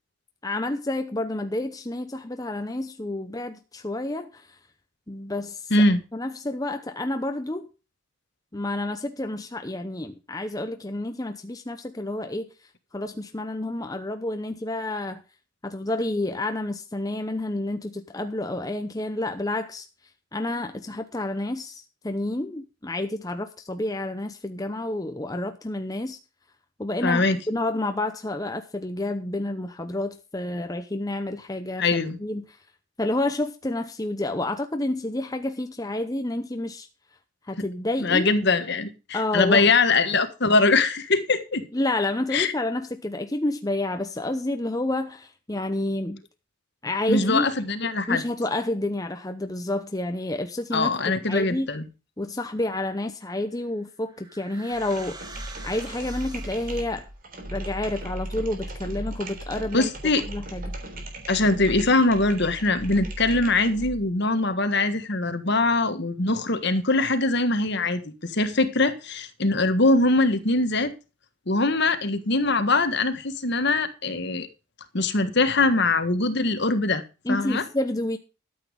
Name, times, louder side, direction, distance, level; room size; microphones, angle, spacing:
voice 1, 0.4-4.6 5.1-5.7 6.1-7.7 8.5-12.5 12.9-15.2 15.6-19.9 20.3-26.2 26.8-31.9 32.2-32.4 33.0-36.9 37.4-38.3 39.1-39.7 41.7-46.2 46.8-47.5 48.1-50.9 51.3-51.7 52.2-55.2 55.6-57.1 57.5-59.9 60.3-60.7 77.3-78.2, left 1 dB, 15° left, 0.8 m, -29 dB
voice 2, 5.7-6.0 27.0-27.4 31.8-32.2 37.6-37.7 38.0-41.7 42.3-42.5 47.1-48.2 50.7-51.8 59.7-60.2 61.3-70.9 71.5-74.5 74.9-77.0 77.3-77.6, left 3 dB, 50° left, 1.5 m, -22 dB
sound 1, 53.5-56.9, right 3 dB, 20° right, 2.0 m, -45 dB
sound 2, 54.7-64.0, right 1 dB, 40° right, 3.5 m, -37 dB
13.0 x 8.4 x 5.2 m
head